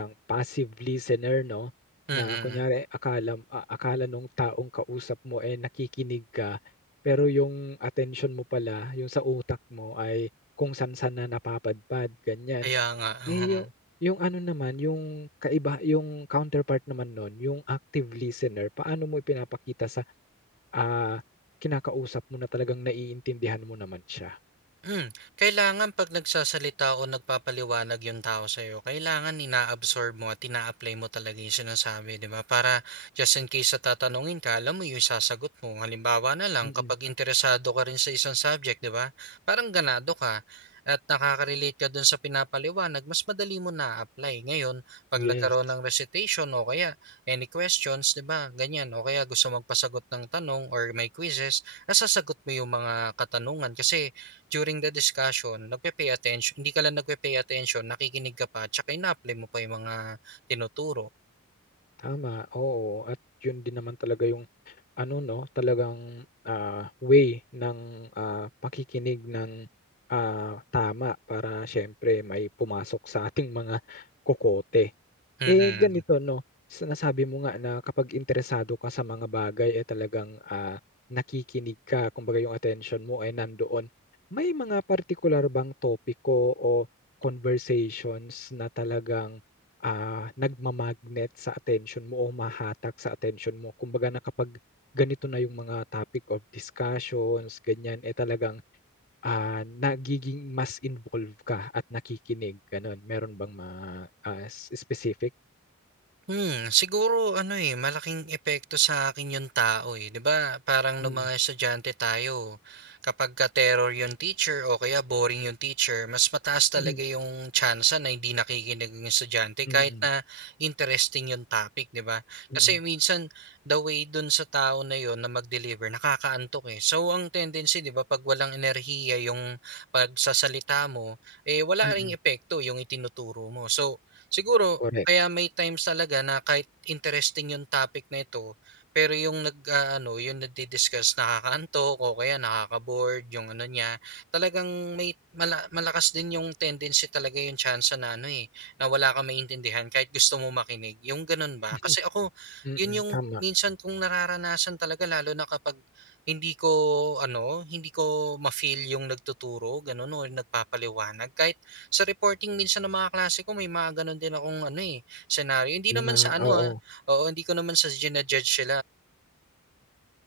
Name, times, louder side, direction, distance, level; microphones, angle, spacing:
voice 1, 0.0-1.7 2.1-6.6 7.0-10.3 10.6-12.7 13.3-13.7 14.0-19.5 19.8-20.0 20.7-21.2 21.6-24.4 36.6-36.9 45.1-45.5 62.0-63.2 63.4-69.7 70.1-74.9 75.4-76.4 76.7-80.8 81.1-83.9 84.3-86.0 86.2-86.9 87.2-89.4 89.8-94.6 94.9-98.6 99.2-105.3 111.0-111.2 116.8-117.0 119.7-120.0 122.5-122.8 131.8-132.1 134.8-135.0 151.7-151.9 152.6-153.4 165.9-166.8, left 2 dB, 45° left, 3.3 m, -29 dB
voice 2, 2.1-2.6 12.6-13.6 24.8-61.1 75.4-75.9 106.3-134.0 134.3-134.8 135.1-155.8 156.3-166.7 167.1-168.8, right 5 dB, 50° right, 3.5 m, -27 dB
head